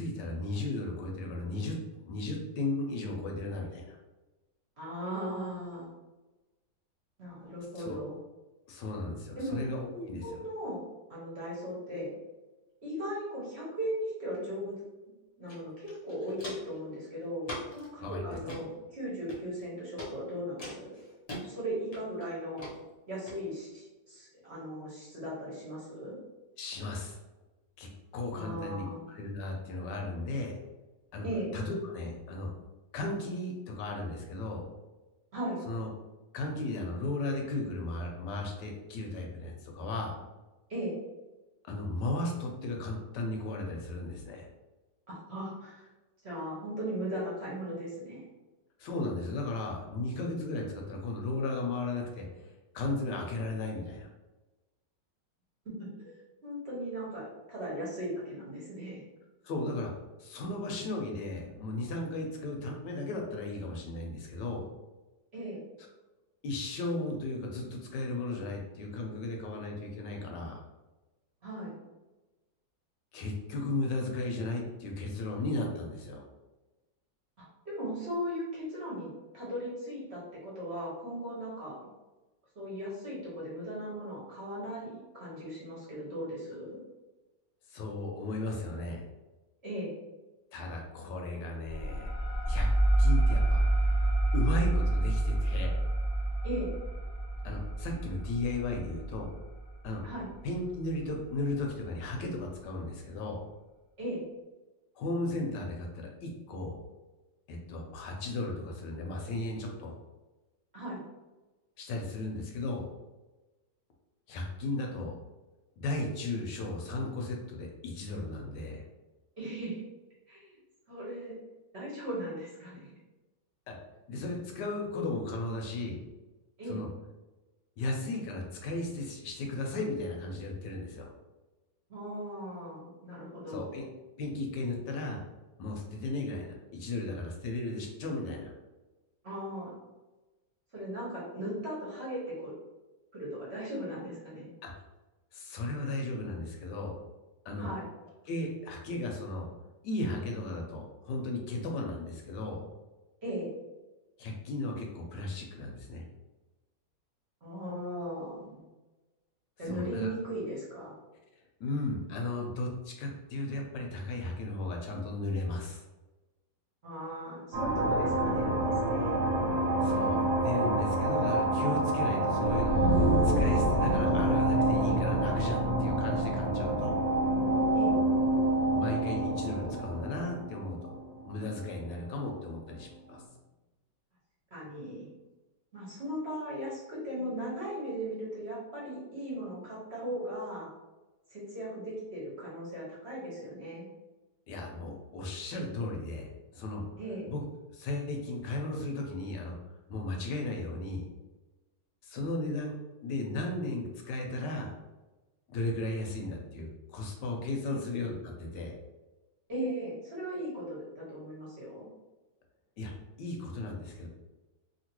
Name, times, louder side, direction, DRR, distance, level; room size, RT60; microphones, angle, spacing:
voice 1, 0.0-4.0 7.8-8.0 8.7-10.4 18.0-18.4 26.6-27.2 27.8-27.9 28.1-30.6 31.1-31.2 31.5-32.5 32.9-34.7 35.7-35.9 36.3-40.2 41.7-44.5 48.8-52.3 52.7-54.1 59.4-59.9 60.2-64.7 66.4-70.6 73.1-76.2 87.7-89.0 90.5-92.1 92.5-92.7 93.0-93.6 94.3-95.7 97.4-99.3 99.8-100.0 100.4-103.4 105.0-106.8 107.5-109.9 111.8-112.8 114.3-115.1 115.8-118.8 123.7-123.8 124.1-126.0 126.7-126.9 127.8-131.1 133.5-133.8 134.2-135.2 135.6-138.5 144.6-144.7 145.3-147.0 147.4-147.7 148.3-149.5 149.8-152.6 154.2-156.0 159.7-160.1 161.6-165.8 169.8-173.1 173.4-177.0 178.7-180.9 181.2-183.2 194.5-196.8 197.3-197.4 197.7-199.5 199.9-201.0 202.0-202.8 203.0-204.7 205.5-208.7 212.8-212.9 213.2-214.1, left 2 dB, 80° left, 1 dB, 1.2 m, -35 dB
voice 2, 4.8-5.9 7.2-8.2 9.4-9.6 10.2-10.8 11.1-12.1 12.8-14.7 15.4-21.0 21.4-22.7 23.1-26.2 28.3-29.0 31.2-31.5 35.3-35.6 40.7-40.9 45.1-45.9 46.2-48.3 55.9-59.0 65.3-65.6 71.4-71.7 77.6-81.9 82.5-86.8 89.6-89.9 96.4-96.7 100.0-100.3 104.0-104.2 110.7-111.0 119.4-119.8 120.3-120.6 120.9-121.3 121.7-122.9 126.6-126.8 131.9-133.8 139.2-139.7 140.7-142.5 143.1-144.5 147.6-147.9 153.2-153.5 157.4-158.6 159.6-160.9 166.8-169.3 177.7-177.9 184.5-185.1 185.7-190.7 191.3-193.9 197.0-197.3 207.7-207.8 209.5-211.9, equal, 45° right, -7 dB, 1.1 m, -38 dB
Walk footsteps, 15.5-15.6 15.9-16.8 17.4-17.9 18.3-18.6 19.3-19.6 20.0-20.1 20.6-21.4 21.9-22.2 22.6-22.7 23.3-23.4, left 1 dB, 60° left, 0.4 m, -41 dB
sound 1, 91.7-100.9, right 1 dB, 15° right, 0.6 m, -28 dB
sound 2, 167.5-181.7, right 1 dB, 75° right, 0.6 m, -27 dB
2.9 x 2.8 x 2.9 m, 1.1 s
omnidirectional pair, 1.9 m